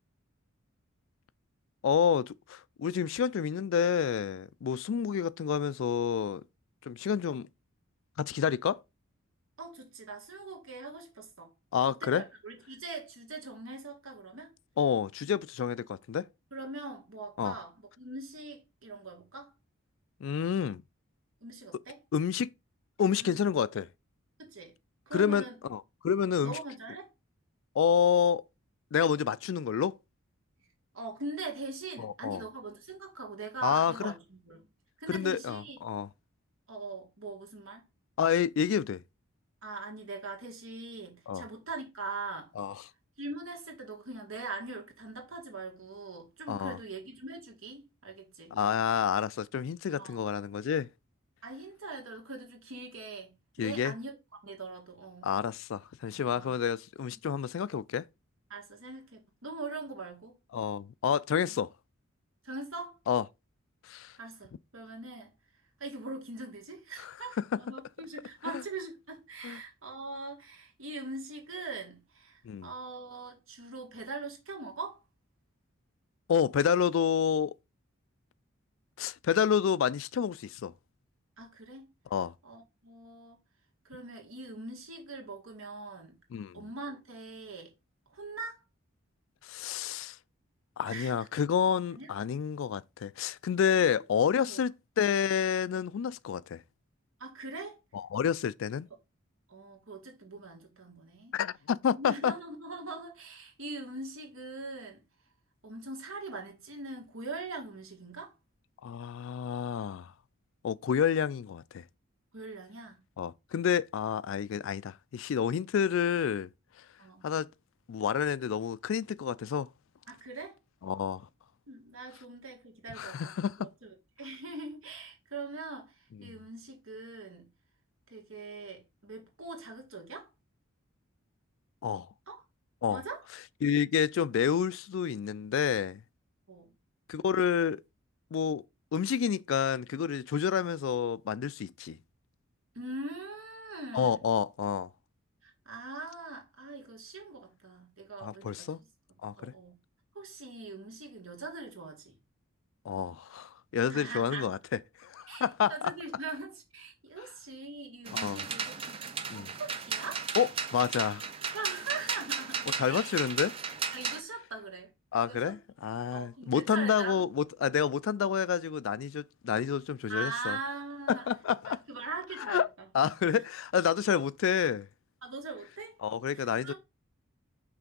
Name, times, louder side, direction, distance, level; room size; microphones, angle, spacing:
voice 1, 1.8-6.4 6.9-7.5 8.2-8.8 11.7-12.2 14.8-16.2 17.4-17.5 20.2-20.8 22.1-22.5 23.0-23.9 25.1-26.6 27.8-28.4 28.9-29.9 32.0-32.4 33.6-34.1 35.1-36.1 38.2-39.0 41.3-41.4 42.6-42.7 46.5-46.8 48.5-50.9 53.6-53.9 55.2-58.0 60.5-61.7 63.1-63.2 63.9-64.1 67.5-67.6 68.5-68.6 69.4-69.6 72.5-72.7 76.3-77.5 79.0-80.7 82.1-82.3 86.3-86.7 89.5-90.2 90.8-96.6 97.9-98.9 101.3-102.3 108.8-110.1 110.6-111.8 113.2-116.5 117.2-117.5 117.9-119.7 120.8-121.3 123.0-123.5 126.2-126.3 131.8-132.1 132.8-133.0 133.6-136.0 137.1-137.8 138.3-138.6 138.9-142.0 143.9-144.9 148.2-148.8 149.2-149.5 152.9-154.6 155.0-155.7 158.1-158.4 159.3-159.5 160.4-161.2 162.8-163.5 165.1-170.6 171.1-171.8 172.5-172.7 172.9-174.9 176.0-176.7, left 8 dB, 65° left, 0.3 m, -29 dB
voice 2, 9.6-11.5 11.9-14.5 16.5-19.5 21.4-22.0 23.2-23.5 24.4-24.7 25.1-25.6 26.4-27.1 30.9-34.7 35.0-35.8 36.7-37.8 39.6-42.5 43.2-48.6 50.0-50.2 51.4-54.1 54.4-55.3 56.1-56.6 57.1-57.2 58.5-60.4 62.4-63.0 64.2-65.3 65.8-75.0 81.4-81.9 82.4-83.4 83.8-86.2 86.5-87.7 88.1-88.6 90.9-91.3 91.9-92.1 93.8-94.0 94.4-94.6 97.2-97.8 99.5-101.3 102.0-105.0 105.6-108.3 112.3-113.0 117.0-117.2 120.1-120.6 121.7-123.3 123.6-127.5 128.1-130.3 132.3-132.4 132.9-133.2 136.5-136.7 142.7-144.2 145.4-148.7 149.4-149.7 150.1-152.2 153.9-154.5 155.3-160.2 161.5-163.2 163.9-164.9 165.2-165.6 166.1-167.2 170.1-171.3 171.7-172.9 173.3-173.4 174.1-174.2 175.2-176.0 176.3-176.7, right 3 dB, 75° right, 2.3 m, -42 dB
sound 1, 158.1-164.2, right 5 dB, 25° right, 0.5 m, -35 dB
5.8 x 3.4 x 5.3 m
head